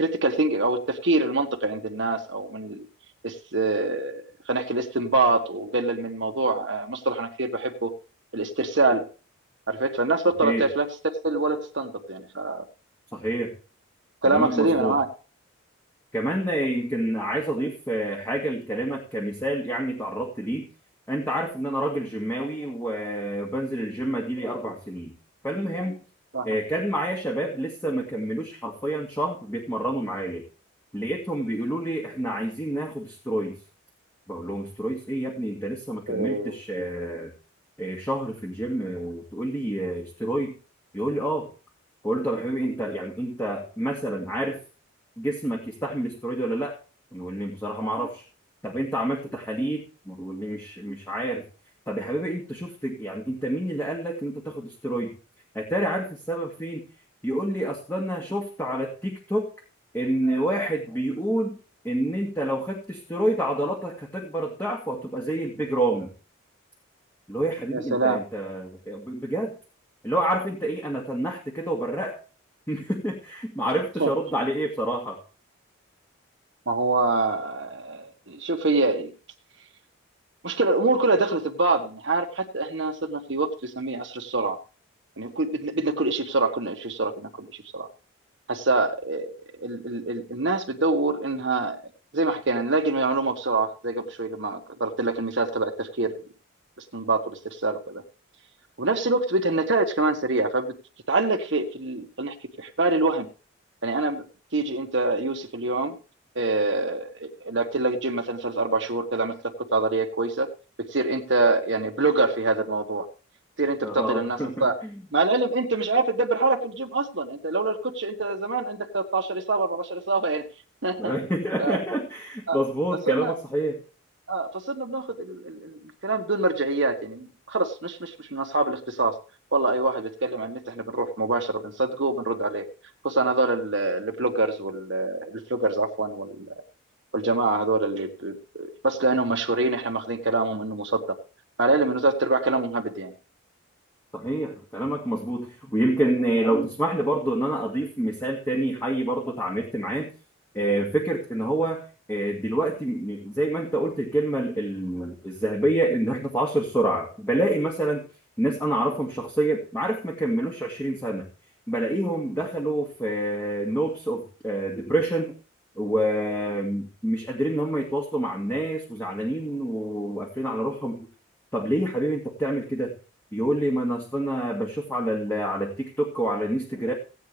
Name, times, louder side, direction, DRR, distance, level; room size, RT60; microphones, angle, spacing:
voice 1, 0.0-2.8 3.2-8.0 8.3-9.1 9.7-10.9 11.2-12.6 14.2-15.1 26.3-26.6 36.1-36.5 67.7-68.2 74.0-74.1 76.7-79.1 80.4-84.6 85.2-87.5 87.7-87.9 88.5-91.8 92.1-96.2 96.9-98.0 98.8-100.7 101.1-103.3 103.8-104.3 104.5-105.9 106.3-110.5 110.9-113.1 113.6-114.8 115.1-120.4 120.8-121.1 121.6-121.8 122.5-122.6 123.1-123.4 124.3-129.2 129.5-132.7 133.0-136.5 137.1-141.1 141.6-143.1, right 3 dB, 65° right, 3 dB, 1.6 m, -25 dB
voice 2, 13.1-13.5 14.2-15.0 16.1-20.7 21.1-25.1 25.4-26.0 26.4-30.4 30.9-33.6 34.3-37.3 37.8-40.5 40.9-41.5 42.0-44.6 45.2-46.7 47.1-48.2 48.6-51.4 51.9-55.1 55.5-56.8 57.2-59.5 59.9-61.6 61.8-66.1 67.3-69.5 70.0-72.2 72.7-75.2 113.8-114.7 121.0-123.8 144.1-150.1 150.5-151.8 152.1-158.0 158.4-161.3 161.7-165.3 165.8-171.1 171.5-172.9 173.3-176.9, right 1 dB, 10° left, -1 dB, 2.4 m, -27 dB
17.5 x 9.4 x 3.5 m, 0.36 s
head